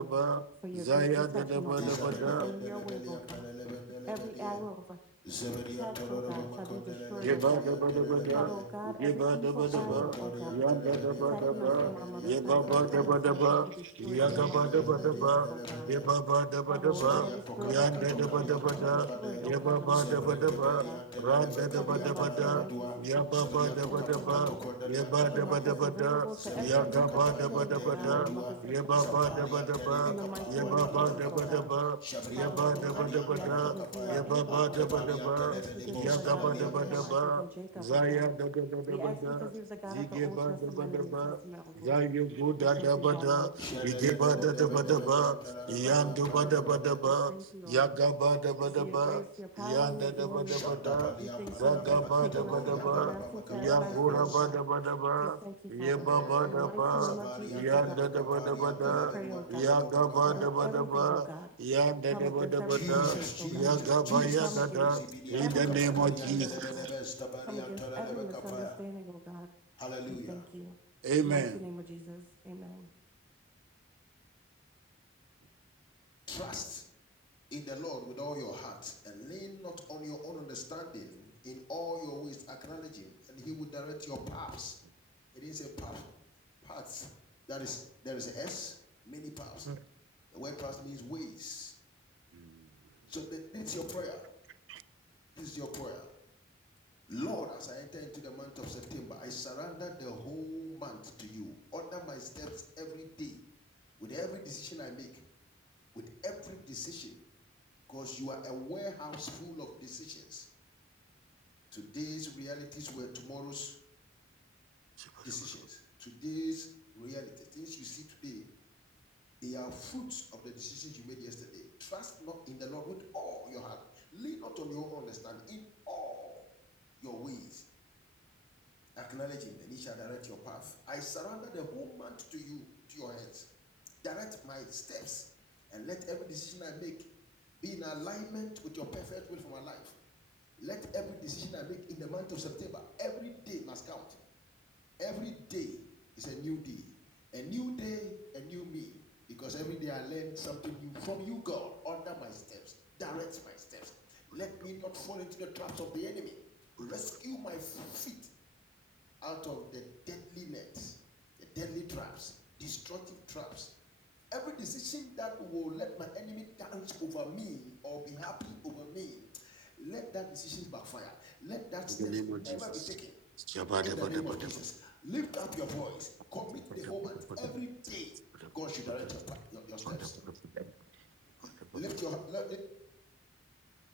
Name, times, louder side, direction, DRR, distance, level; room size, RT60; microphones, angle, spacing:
voice 1, 0.0-0.4 0.7-2.5 3.4-3.5 7.2-8.5 8.8-10.1 10.5-11.9 12.2-13.7 14.0-15.5 15.9-17.3 17.6-19.1 19.4-20.8 21.2-22.6 23.0-24.5 24.9-26.3 26.6-28.3 28.6-30.1 30.5-32.0 32.3-33.7 34.1-35.5 35.9-37.4 37.8-39.5 39.9-41.4 41.8-43.5 43.8-45.4 45.7-47.3 47.6-49.2 49.6-51.1 51.6-53.1 53.5-55.4 55.7-57.2 57.5-59.1 59.5-61.3 61.6-63.2 63.5-65.0 65.3-66.5 71.0-71.6 89.7-89.8 92.3-92.6 94.7-94.8 115.0-115.2 172.0-172.6 173.5-174.2 179.9-180.7, right 5 dB, 85° right, 17 dB, 0.4 m, -29 dB
voice 2, 0.6-3.2 4.1-5.0 5.8-7.6 8.3-10.5 11.3-13.4 13.8-15.9 16.7-21.0 21.8-22.9 23.2-23.5 23.9-24.7 25.2-29.5 30.0-31.7 32.4-34.8 35.5-38.3 38.9-42.0 42.8-43.5 44.3-44.5 44.8-45.0 45.8-46.6 47.0-47.9 48.7-50.6 51.2-54.6 55.2-58.0 58.8-59.6 60.2-61.5 62.1-63.6 64.4-64.9 65.4-66.9 67.5-69.5 70.1-70.7 71.2-72.9, right 1 dB, 10° right, 4 dB, 0.6 m, -43 dB
voice 3, 1.8-4.6 5.2-8.7 9.6-13.1 14.1-16.1 16.9-19.4 19.9-22.9 23.3-25.8 26.4-28.5 29.0-31.6 32.0-37.1 43.6-47.0 50.4-54.4 56.0-60.0 60.3-60.5 62.7-68.8 69.8-70.5 76.3-76.8 77.5-84.8 85.3-86.1 86.6-87.1 87.5-88.7 89.1-89.7 90.3-91.7 93.1-94.3 95.4-96.1 97.1-103.4 104.0-105.2 105.9-107.1 107.9-110.5 111.7-113.8 115.2-116.7 116.9-118.5 119.4-126.4 127.0-127.6 129.0-133.4 134.0-135.2 135.7-136.9 137.6-139.9 140.6-144.0 145.0-145.8 146.2-146.8 147.3-149.0 149.4-152.6 153.0-156.4 156.8-158.1 159.2-160.9 161.4-162.3 162.6-163.7 164.3-173.1 173.8-178.1 178.5-180.1 181.7-182.6, left 1 dB, 25° left, 2 dB, 1.7 m, -42 dB
16.5 x 13.0 x 2.4 m, 0.76 s
head